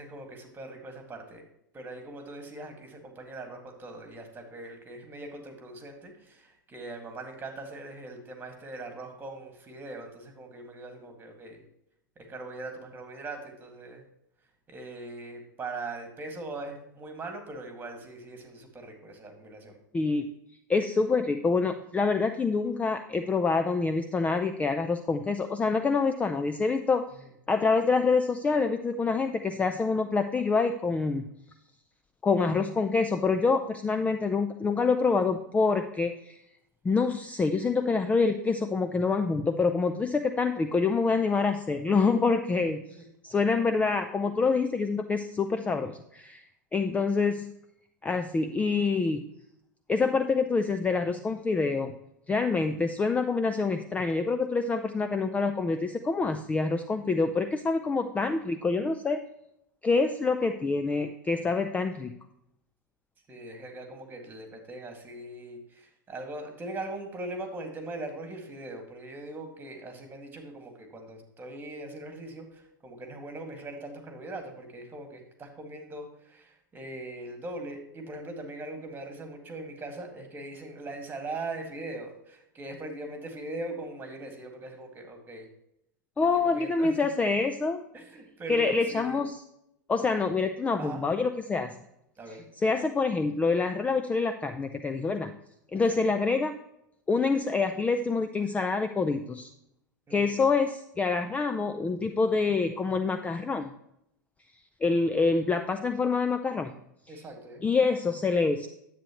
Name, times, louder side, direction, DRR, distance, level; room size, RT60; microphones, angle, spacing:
voice 1, 0.0-1.4 1.7-11.6 12.2-14.0 14.7-19.8 63.3-85.5 86.4-86.9 87.9-89.2 90.8-91.0 92.2-92.4 95.9-96.1 100.1-100.4 107.1-107.6, right 2 dB, 20° right, 4 dB, 2.0 m, -41 dB
voice 2, 19.9-20.3 20.7-27.0 27.5-31.3 32.2-36.4 36.8-42.8 43.2-46.4 46.7-47.5 48.0-49.3 49.9-51.9 52.3-59.2 59.8-62.1 86.2-87.8 88.5-89.4 89.9-91.7 92.6-95.3 95.7-96.5 97.1-99.5 100.1-103.7 104.8-106.7 107.6-108.7, left 4 dB, 15° left, 8 dB, 0.5 m, -26 dB
10.0 x 8.2 x 3.0 m, 0.78 s
figure-of-eight pair, 90°, 11 cm